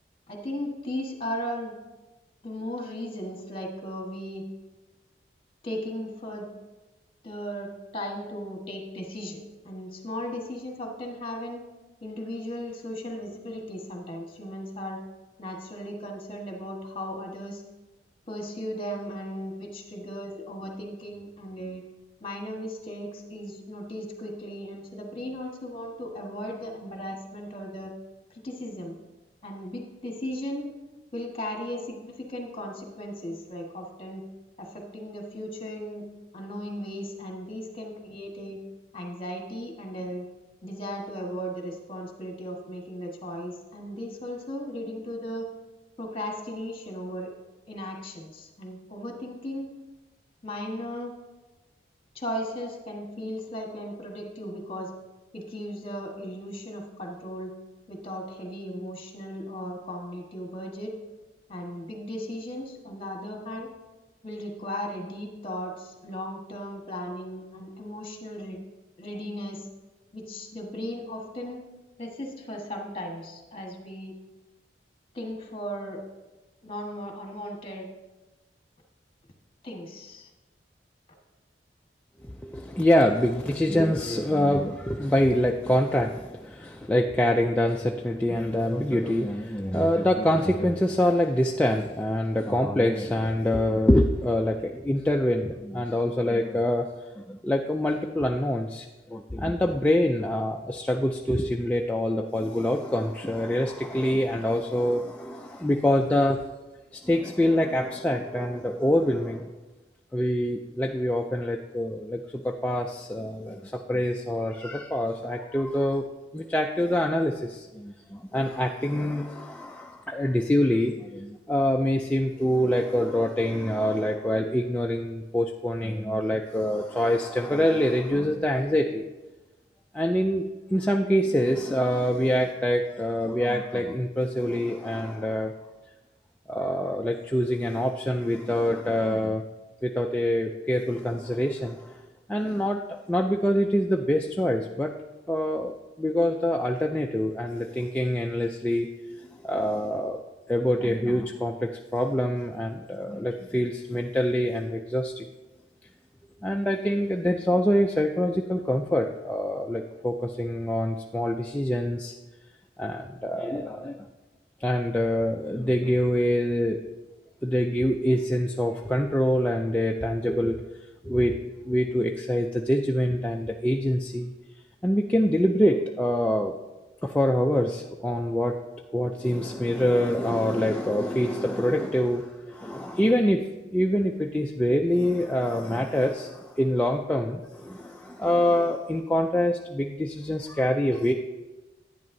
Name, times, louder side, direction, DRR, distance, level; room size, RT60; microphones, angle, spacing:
voice 1, 0.3-1.7 2.4-4.4 5.6-6.5 7.2-11.6 12.0-15.0 15.4-17.6 18.3-21.8 22.2-27.9 28.4-28.9 29.4-30.7 31.1-34.2 34.6-36.0 36.3-38.6 38.9-40.2 40.6-45.5 46.0-47.3 47.7-49.7 50.4-51.1 52.1-54.9 55.3-57.5 57.9-60.9 61.5-63.7 64.2-68.6 69.0-69.6 70.1-71.6 72.0-74.2 75.1-76.0 76.6-77.9 79.6-80.3, equal, 30° left, 2 dB, 1.3 m, -36 dB
voice 2, 82.2-96.9 97.1-106.4 106.9-109.5 110.1-116.1 116.3-129.1 129.9-130.5 130.7-135.5 136.5-139.4 139.8-142.0 142.3-144.9 145.3-148.9 149.2-150.2 150.5-155.2 156.4-162.1 162.8-164.0 164.6-166.8 167.4-170.6 171.0-171.4 171.6-174.3 174.8-176.5 177.0-178.6 178.9-183.4 183.7-191.1, equal, 10° left, 1 dB, 0.3 m, -25 dB
10.5 x 9.6 x 2.7 m, 1.1 s
head